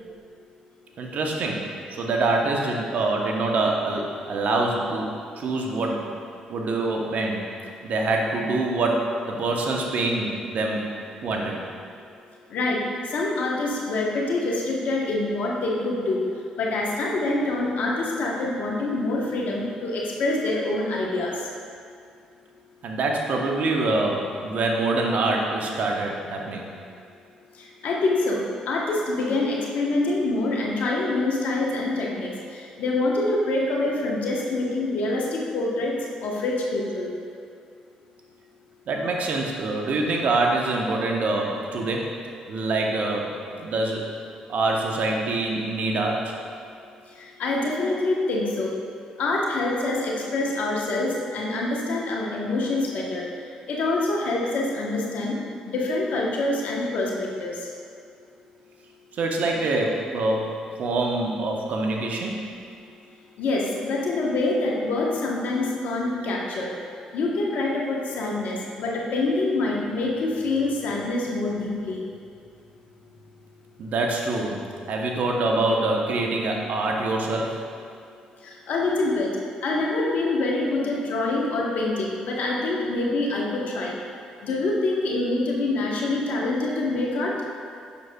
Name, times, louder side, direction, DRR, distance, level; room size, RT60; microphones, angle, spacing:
voice 1, 1.0-6.1 6.5-7.4 7.8-10.8 11.2-11.6 22.8-26.7 38.9-42.1 42.5-43.3 43.6-44.1 44.5-46.3 59.1-62.5 73.8-77.7, right 2 dB, 65° right, 0 dB, 0.8 m, -25 dB
voice 2, 12.5-12.8 13.1-16.2 16.6-21.4 27.6-28.4 28.7-35.9 36.2-37.1 47.2-48.7 49.2-53.2 53.7-55.4 55.6-57.7 63.4-66.7 67.1-72.1 78.4-79.3 79.6-83.9 84.4-87.3, left 2 dB, 70° left, -2 dB, 1.0 m, -25 dB
6.9 x 6.2 x 2.3 m, 2.3 s
supercardioid pair, 55°, 3 cm